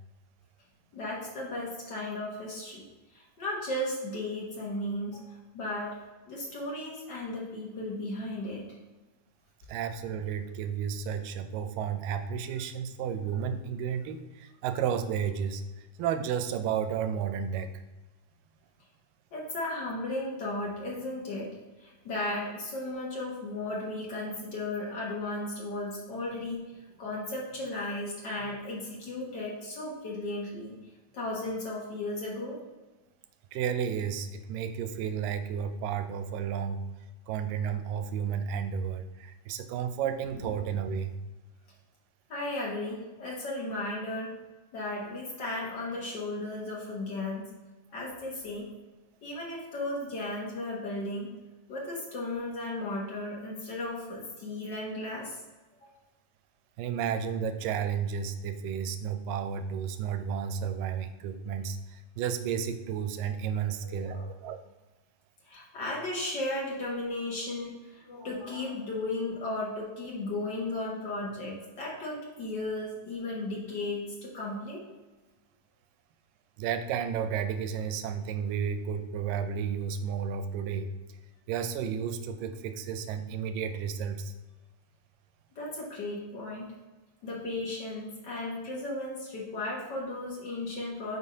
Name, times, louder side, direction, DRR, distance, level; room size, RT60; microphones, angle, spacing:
voice 1, 0.9-2.8 3.1-6.0 6.3-8.6 19.3-30.7 31.1-32.6 40.4-40.5 42.3-44.4 44.7-47.5 47.9-48.7 49.2-51.3 51.7-55.4 55.8-55.9 63.6-64.3 65.4-74.8 85.5-86.8 87.2-91.2, left 2 dB, 65° left, -4 dB, 1.1 m, -35 dB
voice 2, 9.7-17.8 33.5-36.8 37.3-41.1 56.8-64.6 76.6-80.9 81.5-84.3, right 7 dB, 90° right, 9 dB, 2.2 m, -32 dB
5.4 x 4.1 x 5.0 m, 1.2 s
omnidirectional pair, 3.8 m